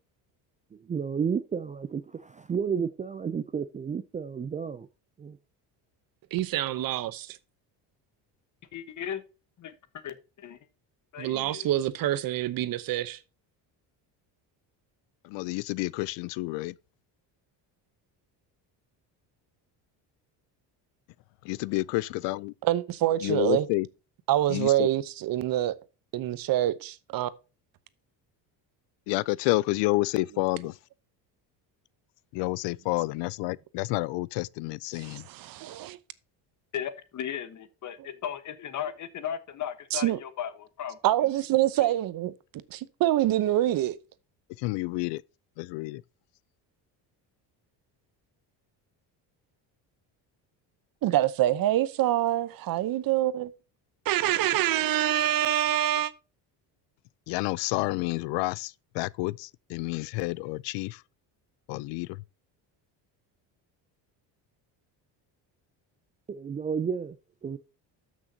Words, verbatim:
No, you sound like a. You don't even sound like a Christian. You sound dumb. He sound lost. He is a Christian. The lost was a person and beating a fish. My mother used to be a Christian too, right? Used to be a Christian because I. Unfortunately, say, I was raised to, in the in the church. Um, yeah, I could tell because you always say Father. You always say Father, and that's like that's not an Old Testament saying. It actually is, but it's on. It's in our. It's in our Tanakh. It's not in your Bible. Probably. I was just gonna say, we didn't read it. If you read it, let's read it. I gotta say, hey, Sar, how you doing? Y'all know Sar means Ras backwards. It means head or chief or leader. There you go again.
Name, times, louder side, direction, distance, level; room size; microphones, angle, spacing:
voice 1, 0.7-4.9 5.2-5.4 66.3-67.2 67.4-67.6, right 6 dB, 20° right, 0.3 m, -31 dB
voice 2, 6.3-7.4 11.2-13.2 22.6-23.7 24.3-25.7 26.1-27.3 34.9-36.0 39.9-40.2 41.0-42.3 42.7-44.0 51.0-53.5 54.1-56.1, right 13 dB, 55° right, 0.8 m, -26 dB
voice 3, 8.7-9.2 9.6-10.6 11.1-11.7 36.7-41.0 41.8-41.9, left 9 dB, 45° left, 1.3 m, -36 dB
voice 4, 15.2-16.7 21.4-22.5 23.2-23.9 24.5-24.9 29.1-30.8 32.3-35.2 44.6-45.2 45.6-46.0 57.3-61.0 61.7-62.1, left 21 dB, 85° left, 0.5 m, -29 dB
13.0 x 6.3 x 2.8 m
cardioid pair, 140°, 42 cm